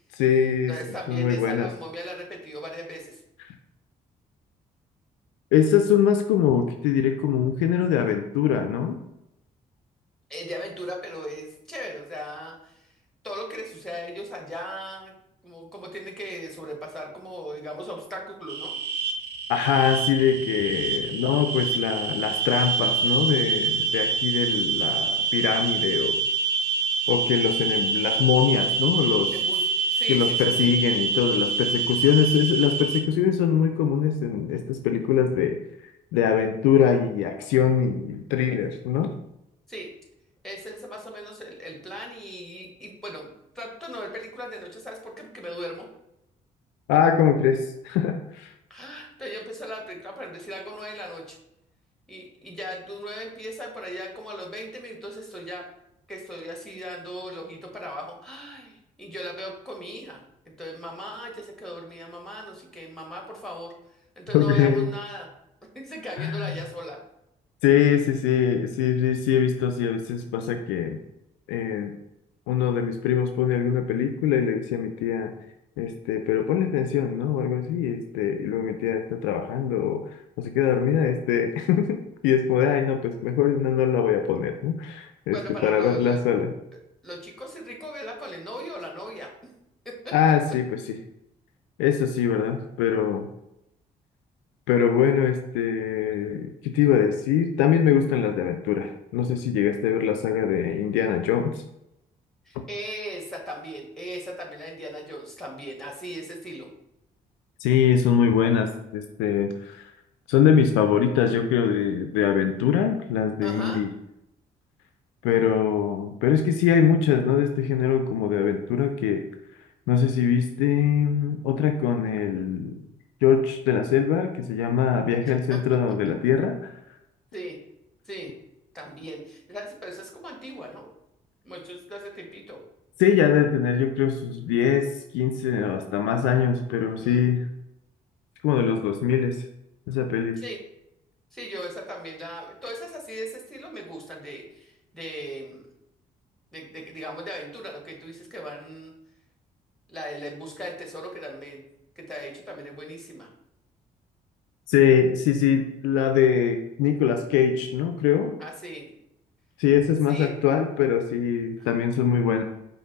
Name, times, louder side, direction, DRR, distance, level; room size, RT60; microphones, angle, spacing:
voice 1, 0.1-0.8 1.1-1.7 5.5-9.0 19.5-26.2 27.1-29.3 30.1-35.6 36.1-39.1 46.9-48.5 64.3-64.9 66.2-66.6 67.6-71.0 71.5-71.9 72.5-75.3 75.8-80.0 80.4-82.0 82.2-86.5 90.1-91.0 91.8-93.3 94.7-101.5 107.6-109.9 110.3-113.9 115.2-119.2 119.9-122.7 123.2-126.7 133.0-137.4 138.4-139.4 139.9-140.4 154.7-158.3 159.6-162.4, left 8 dB, 70° left, 7 dB, 0.4 m, -23 dB
voice 2, 0.7-3.2 10.3-12.9 13.2-15.1 15.4-18.8 29.3-30.7 39.7-39.9 40.4-43.3 43.5-45.9 48.7-51.4 52.1-55.7 56.1-60.2 60.6-63.7 64.1-65.3 65.7-67.0 85.3-86.2 87.0-89.3 89.8-90.1 102.4-106.7 113.4-113.8 125.5-125.6 127.3-127.6 128.0-128.3 128.7-130.9 131.4-132.6 137.0-137.3 140.4-140.6 141.3-145.6 146.5-148.9 149.9-151.6 151.9-153.3 158.4-158.8 160.1-160.3 161.6-161.7, equal, ahead, 0 dB, 1.5 m, -38 dB
sound 1, 18.5-33.0, right 5 dB, 55° right, 0.6 m, -26 dB
4.9 x 2.3 x 4.1 m, 0.82 s
figure-of-eight pair, 45°, 20 cm